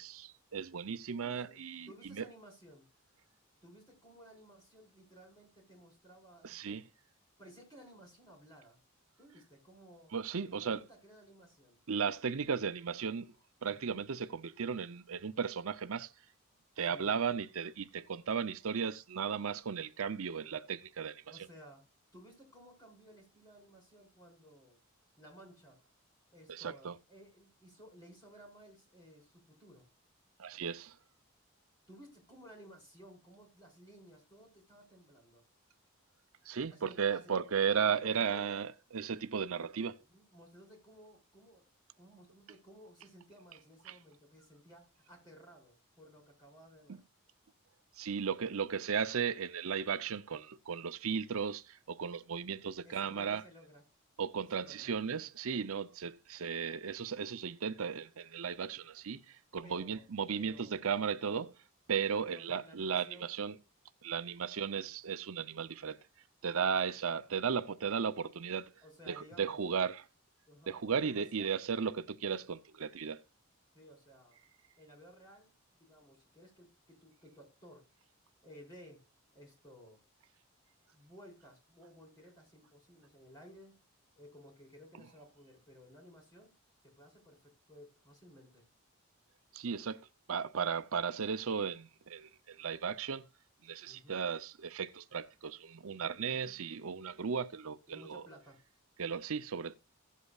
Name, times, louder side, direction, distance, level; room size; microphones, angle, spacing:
voice 1, 0.0-2.2 6.4-6.8 10.1-10.8 11.9-13.3 13.6-16.1 16.8-21.5 26.5-27.0 30.4-31.0 36.4-40.0 43.9-44.0 46.9-47.0 47.9-53.4 54.2-61.5 61.9-63.6 64.0-66.0 66.4-68.7 69.1-70.1 70.7-73.2 89.5-93.2 93.6-98.2 99.0-99.8, right 6 dB, 75° right, 0.6 m, -35 dB
voice 2, 1.2-1.6 1.8-2.8 3.6-6.9 7.4-8.8 9.2-10.1 10.4-11.8 16.8-17.2 21.3-24.8 25.2-25.8 26.3-29.9 31.9-35.4 36.7-37.4 37.7-38.6 40.1-41.7 42.0-47.0 52.8-53.8 54.5-54.9 59.6-60.0 60.3-60.8 62.2-63.3 67.1-67.3 68.8-69.6 70.5-71.6 73.7-74.4 74.7-77.9 78.4-79.1 79.3-80.0 80.9-83.8 84.1-86.6 86.8-88.7 93.9-94.2 97.9-98.6, equal, 20° left, 4.8 m, -57 dB
16.0 x 8.3 x 2.4 m
head